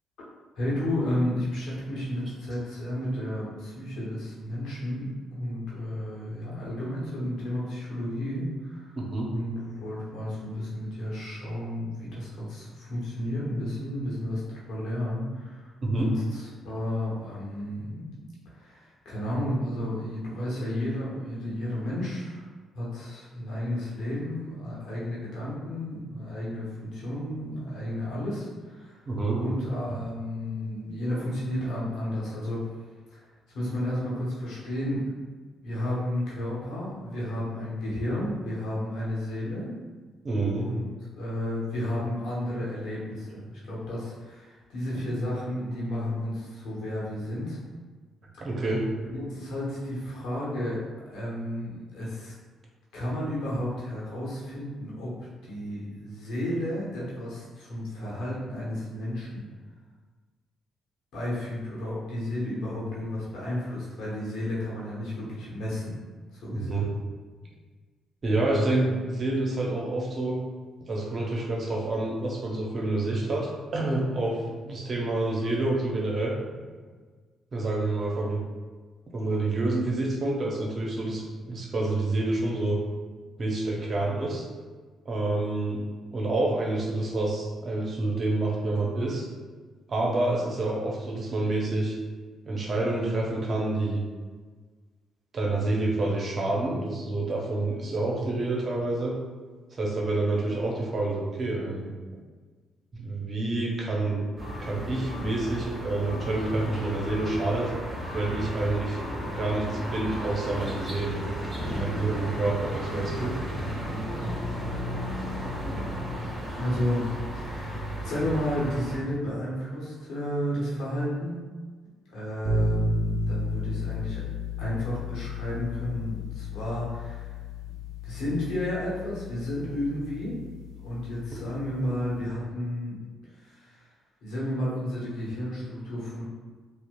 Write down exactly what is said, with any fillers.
Hey du, ähm, ich beschäftige mich in letzter Zeit sehr mit der Psyche des Menschen und äh, ja, allgemein so im Thema Psychologie Mhm, und wollte mal so ein bisschen mit dir schauen, wie das Ganze so funktioniert, ein bisschen, ein bisschen was drüber lernen. mhm, Und zwar, ähm, keine Ahnung, also je- du weißt ja, jeder, jede, jeder Mensch hat ein eigenes Leben, e- eigene Gedanken, eigene Funktionen, eigene alles. mhm, Und ähm, jeder funktioniert an anders. Also, das muss man erstmal kurz verstehen. Wir haben einen Körper, wir haben ein Gehirn, wir haben eine Seele mhm, und äh, wir haben andere Erlebnisse. Ich glaube, dass diese vier Sachen, die machen uns so, wer wir sind. okay. Und jetzt ist halt die Frage, ähm, es kann man überhaupt herausfinden, ob die Seele etwas zum Verhalten eines Menschen beifügt oder ob die Seele überhaupt irgendwas beeinflusst, weil die Seele kann man ja nicht wirklich messen, so Mhm. gesehen. Ja, ich denke, Seele ist halt auch oft so, also es kommt natürlich ganz drauf an, was man so für eine Sicht hat auf das Thema Seele und so generell. Ja, sagen wir mal vom, vom religiösen Gesichtspunkt, da ist natürlich so, dass, dass quasi die Seele schon so mäßig der Kern ist. Ähm, und auch eigentlich so das, was einen zu dem macht, wer man ist. Aber es ist ja auch oft so, dass man mäßig Entscheidungen treffen kann, die deiner Seele quasi schaden. Das ist so, davon ist ja auch die Rede teilweise. Das heißt, da wäre dann natürlich auch die Frage so, okay, ähm, wie kann, kann ich mäßig äh, eine Entscheidung treffen, die meiner Seele schadet, wenn ich eigentlich gar nichts bin, außer meine Seele, mein Hirn und Körper, das weißt du? Also, sagen wir mal, die Seele beeinflusst äh, das Verhalten. Ähm, dann würde ich es eigentlich einfach beschreiben können. Und zwar sind wir ja etwas, wir sind irgendwie. Und jetzt sagen wir mal, wir hatten, sagen wir mal, unsere Gehirnstruktur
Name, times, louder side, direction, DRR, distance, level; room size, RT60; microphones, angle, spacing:
voice 1, 0.5-9.0 9.3-18.2 18.5-22.5 22.7-29.1 29.3-32.6 33.1-33.3 33.5-35.1 35.6-39.8 40.5-40.9 41.2-47.6 48.4-48.5 49.1-50.8 51.1-52.3 52.9-59.5 61.1-66.0 66.3-66.9 68.6-68.8 116.6-117.0 117.3-121.4 122.1-124.2 124.6-127.4 127.7-127.8 128.0-130.3 130.8-133.0 133.4-133.9 134.2-136.2, left 1 dB, 70° left, -6 dB, 0.8 m, -32 dB
voice 2, 9.0-9.3 15.8-16.1 29.1-29.4 40.2-40.7 48.4-48.8 66.5-66.9 68.2-70.4 70.9-76.6 77.5-78.4 79.1-82.8 83.4-84.4 85.1-85.8 86.1-89.3 89.9-92.0 92.5-94.0 95.3-99.1 99.7-101.8 102.9-104.3 104.6-107.7 108.1-109.0 109.3-111.2 111.7-113.3, right 2 dB, 45° right, -2 dB, 0.7 m, -28 dB
sound 1, 104.4-119.0, equal, 25° right, 1.0 m, -34 dB
sound 2, 122.4-132.3, left 2 dB, 75° right, 0.3 m, -33 dB
2.7 x 2.0 x 2.2 m, 1.4 s
hypercardioid pair, 55°, 0 cm